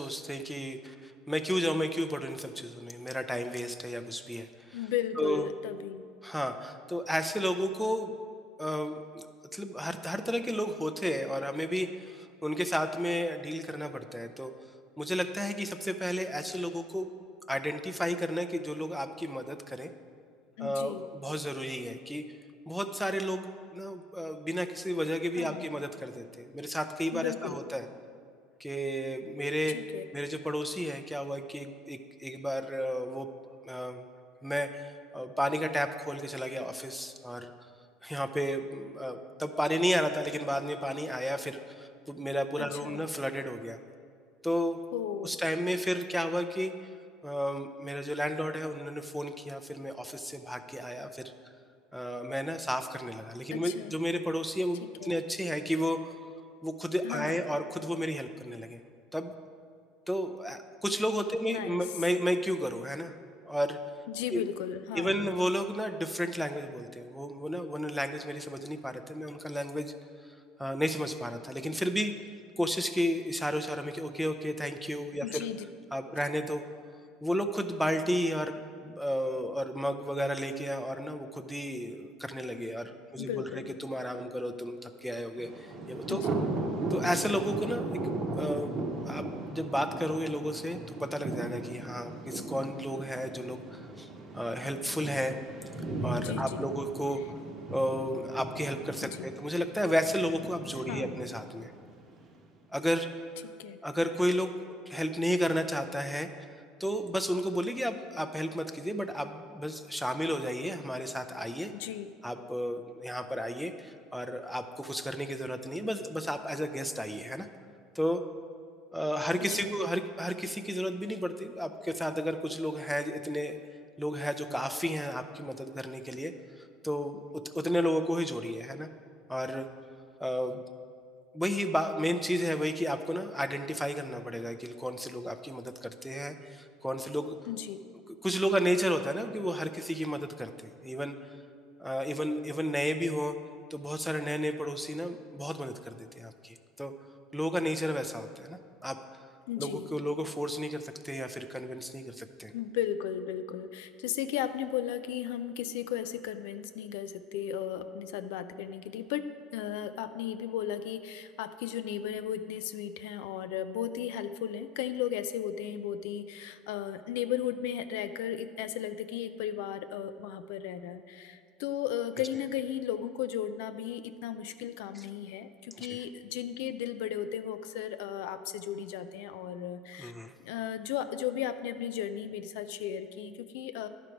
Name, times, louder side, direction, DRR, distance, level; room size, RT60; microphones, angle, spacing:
voice 1, 0.0-4.8 5.2-5.4 6.2-8.2 8.6-9.3 9.5-14.5 15.0-17.1 17.5-19.9 20.6-22.2 22.7-27.9 28.6-29.8 30.1-33.3 33.6-34.1 34.4-37.5 38.0-43.8 44.4-44.8 45.2-46.7 47.2-51.3 51.9-56.1 56.6-58.8 59.1-59.3 60.1-63.1 63.5-63.8 64.3-64.4 64.9-69.9 70.6-72.1 72.6-75.5 75.9-76.6 77.2-86.2 86.9-87.9 88.4-94.1 94.3-95.4 96.0-97.2 97.7-101.7 102.7-103.1 103.8-106.3 106.8-111.7 112.2-117.5 117.9-118.2 118.9-123.6 124.0-126.3 126.8-128.9 129.3-129.7 130.2-130.6 131.3-137.3 138.2-141.2 141.8-143.4 143.7-146.9 147.3-149.0 149.6-152.5 174.9-175.0 175.8-176.0 180.0-180.3, equal, ahead, 8 dB, 0.5 m, -32 dB
voice 2, 4.7-6.0 20.6-21.1 25.4-25.7 27.1-27.6 29.7-30.0 42.6-43.0 44.9-45.3 53.5-53.9 55.0-55.2 57.0-57.3 61.5-61.8 64.1-65.1 75.2-75.6 83.2-83.7 86.1-86.7 96.2-96.6 99.0-99.3 100.7-101.1 103.4-103.8 111.7-112.1 119.4-119.7 137.5-137.8 149.5-149.9 152.5-180.1 180.4-183.9, left 10 dB, 85° left, 11 dB, 0.3 m, -35 dB
Thunder, 85.4-102.4, right 2 dB, 40° right, 0.9 m, -37 dB
11.0 x 5.0 x 4.5 m, 2.2 s
supercardioid pair, 115°, 0 cm